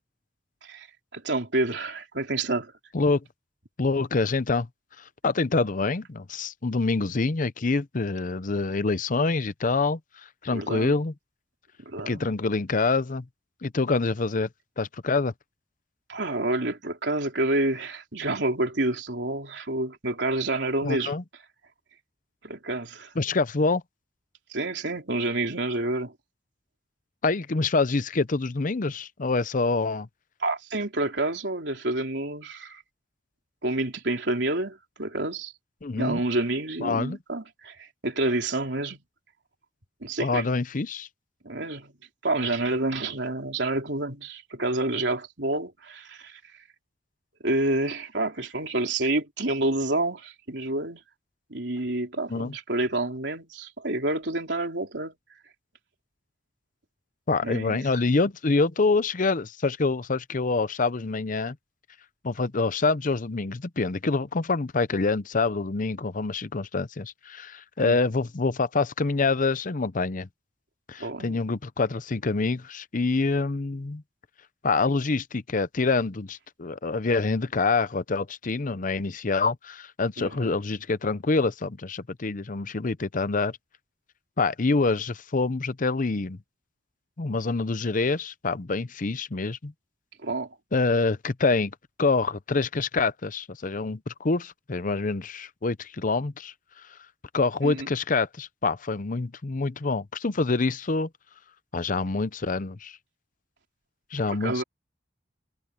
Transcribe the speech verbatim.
Então, Pedro, como é que tens estado? Lu- Lucas, então, pá, tem estado bem, um domingozinho aqui de, de eleições e tal, Verdade, tranquilo, aqui verdade. tranquilo em casa. E tu o que andas a fazer? Estás por casa? Pá, olha, por acaso acabei de jogar uma partida de futebol, o meu Carlos já não era o mesmo, Uhum. por acaso. Vais jogar futebol? Sim, sim, com uns amigos meus agora. Ai, mas fazes isso que é todos os domingos? Ou é só... Pá, sim, por acaso, olha, fazemos combino tipo em família, por acaso, e Uhum. alguns amigos e Olha, pá, é tradição mesmo. Não sei como é olha, que bem fixe. é mesmo. Pá, mas já não era de antes, já, já não era como de antes. Por acaso, olha, jogava futebol. Eh, pá, pois pronto, olha, saí porque tinha uma lesão aqui no joelho e pá, pronto, Uhum. parei para um momento. Pá, e agora estou a tentar voltar. Pá, é É bem, isso. olha, e eu eu estou a chegar, sabes que eu, sabes que eu aos sábados de manhã, vou fa- aos sábados ou aos domingos, depende, aquilo conforme vai calhando, sábado ou domingo, conforme as circunstâncias. Hum, Eh, vou, vou fa- faço caminhadas em montanha. Tenho um bom, grupo de quatro ou cinco amigos e hum, pá, a logística, tirando o dest- a viagem de carro até ao destino, não é inicial, antes a, a uhum, logística é tranquila, só muitas sapatilhas, uma mochilita e está a andar. Pá, e hoje fomos até ali, uma zona do Gerês, pá, bem fixe mesmo, bom, eh, que tem, que percorre três cascatas, ou seja, um percurso, que tem mais ou menos oito quilómetros, percorre oito uhum, cascatas, pá, foi muito, muito bom. Costumo fazer isso, pá, já há muitos anos. Já há por acaso, muitos.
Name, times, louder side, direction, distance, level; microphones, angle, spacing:
voice 1, 1.1-2.7 10.5-10.9 11.8-12.2 16.1-21.2 22.4-23.1 24.5-26.1 30.4-32.8 33.6-35.5 36.0-39.0 40.0-40.5 41.4-41.9 42.2-46.4 47.4-51.0 51.5-55.1 57.4-57.8 67.8-68.0 71.0-71.4 80.2-80.5 90.2-90.5 97.6-97.9 104.3-104.6, right 2 dB, 70° right, 3.8 m, -28 dB
voice 2, 3.8-4.7 5.2-10.0 10.4-11.1 12.1-13.3 13.6-14.5 14.8-15.3 20.8-21.2 23.2-23.8 27.2-30.1 35.8-36.2 36.8-37.2 40.2-41.1 52.3-52.6 57.3-61.6 62.2-70.3 70.9-74.0 74.6-83.6 84.4-86.4 87.2-89.7 90.7-96.5 97.3-101.1 101.7-103.0 104.1-104.6, left 3 dB, 45° left, 0.7 m, -26 dB
head